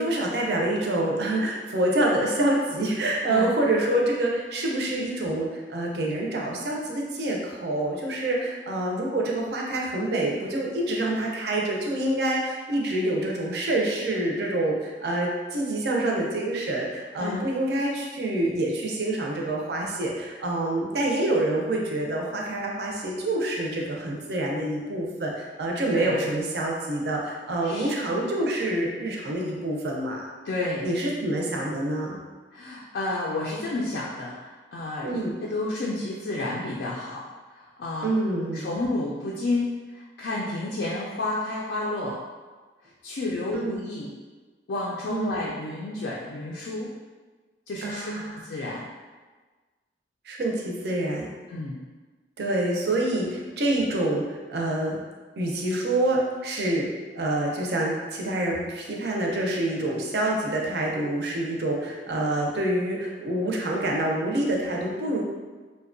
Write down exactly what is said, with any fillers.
多少代表了一种佛教的消极，呃，或者说这个是不是一种呃给人找消极的借口？就是呃，如果这个花开很美，不就一直让它开着，就应该一直有这种盛世，这种呃积极向上的精神，呃，不应该去也去欣赏这个花谢。嗯，但也有人会觉得花开花谢就是这个很自然的一部分，呃，这没有什么消极的，呃，无常就是日常的一部分嘛。你对。是怎么想的呢？呃，我是这么想的，呃，一嗯。切都顺其自然比较好。啊，嗯。宠辱不惊，看庭前花开花落，去留不嗯。意，望窗外嗯。云卷云舒，就是顺其啊。自然。顺其自然。嗯。对，所以这一种呃，与其说是呃，就像其他人批判的，这是一种消极的态度，是一种呃，对于无常感到无力的态度，不如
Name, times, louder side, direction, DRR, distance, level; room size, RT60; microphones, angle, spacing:
voice 1, 0.0-30.3 30.8-32.2 35.0-35.3 38.0-38.7 43.5-43.8 45.1-45.4 47.8-48.4 50.3-51.3 52.4-55.0 55.4-65.2, right 1 dB, 65° right, -1 dB, 0.5 m, -27 dB
voice 2, 27.6-28.0 30.4-30.9 32.5-37.2 37.5-38.0 38.5-39.7 39.9-42.2 43.0-44.1 44.7-46.9 47.7-48.1 48.4-48.9 51.5-51.8, left 2 dB, 70° left, -5 dB, 0.3 m, -31 dB
2.7 x 2.1 x 2.5 m, 1.3 s
head